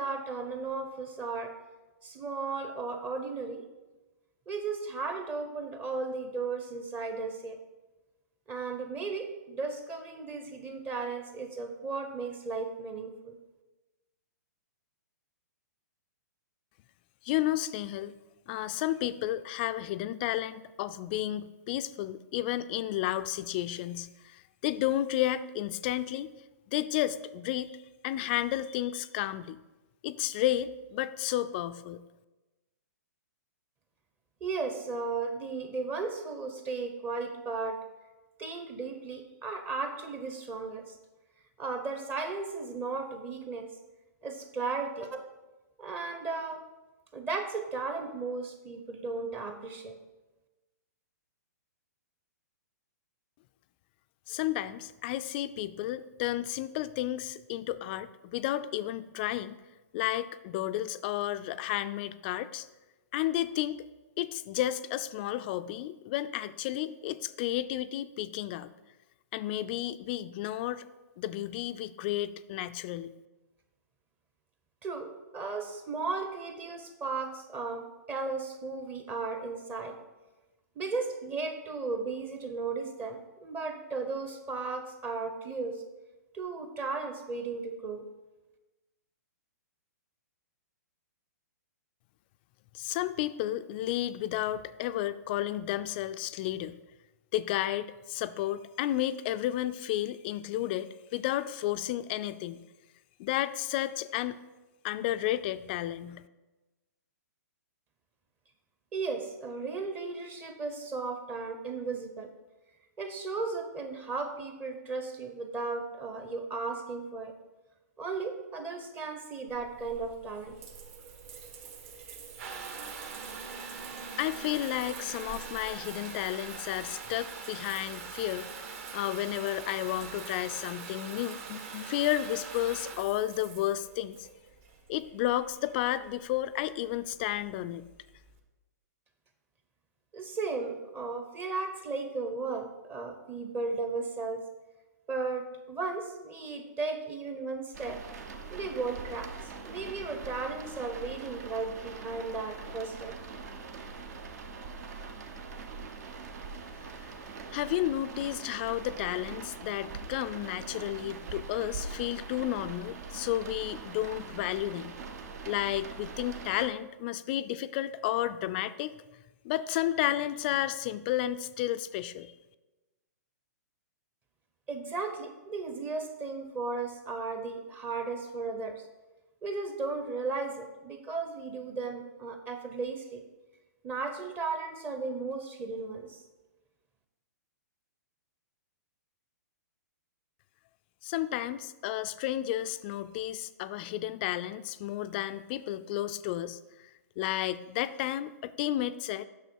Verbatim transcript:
that uh, none of us are small or ordinary. We just haven't opened all the doors inside us yet. And maybe discovering these hidden talents is uh, what makes life meaningful. You know, Snehal, uh, some people have a hidden talent of being peaceful even in loud situations. They don't react instantly, they just breathe and handle things calmly. It's rare but so powerful. Yes, uh, the, the ones who stay quiet but think deeply are actually the strongest. Uh, their silence is not weakness, it's clarity. And uh, that's a talent most people don't appreciate. Sometimes I see people turn simple things into art without even trying, like doodles or handmade cards, and they think it's just a small hobby when actually it's creativity peeking out. And maybe we ignore the beauty we create naturally. True, uh, small creative sparks uh, tell us who we are inside. We just get too busy to notice them, but uh, those sparks are clues to talents waiting to grow. Some people lead without ever calling themselves leader. They guide, support, and make everyone feel included without forcing anything. That's such an underrated talent. Yes, a real leadership is soft and invisible. It shows up in how people trust you without uh, you asking for it. Only others can see that kind of talent. I feel like some of my hidden talents are stuck behind fear. Uh, whenever I want to try something new, fear whispers all the worst things. It blocks the path before I even stand on it. Same, uh, fear acts like a wall uh, we build ourselves, but once we take even one step, we won't cracks. Maybe our talents are waiting right behind that crystal. Have you noticed how the talents that come naturally to us feel too normal so we don't value them? Like we think talent must be difficult or dramatic, but some talents are simple and still special. Exactly, the easiest thing for us are the hardest for others. We just don't realize it because we do them uh, effortlessly. Natural talents are the most hidden ones. Sometimes uh, strangers notice our hidden talents more than people close to us. Like that time, a teammate said,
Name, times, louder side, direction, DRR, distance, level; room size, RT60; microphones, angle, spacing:
voice 1, 0.0-1.5 2.0-3.6 4.5-7.6 8.5-13.3 34.4-37.8 38.4-40.9 41.6-43.7 44.2-45.2 45.8-46.6 47.1-50.0 74.8-80.0 80.8-85.8 86.3-88.1 108.9-112.3 113.0-117.3 118.0-120.5 140.1-144.4 145.1-148.0 148.5-153.1 174.7-178.9 179.4-183.2 183.8-186.2, right 4 dB, 20° right, 6 dB, 0.7 m, -35 dB
voice 2, 17.2-18.1 18.5-26.3 26.7-27.7 28.0-29.6 30.0-32.0 54.3-59.6 59.9-62.7 63.1-63.9 64.2-68.7 69.3-70.8 71.2-73.1 92.7-96.8 97.3-102.6 103.2-104.4 104.8-106.2 124.2-134.3 134.9-137.9 157.5-164.9 165.5-169.0 169.4-172.3 191.0-196.6 197.2-199.3, left 13 dB, 35° left, 13 dB, 0.3 m, -32 dB
Water tap faucet / Bathtub (filling or washing) / Trickle dribble, 119.5-138.4, right 5 dB, 50° right, 1.3 m, -44 dB
sound 1, 147.7-166.7, right 4 dB, 65° right, 1.0 m, -43 dB
8.1 x 6.4 x 4.5 m, 1.1 s
hypercardioid pair, 140°, 9 cm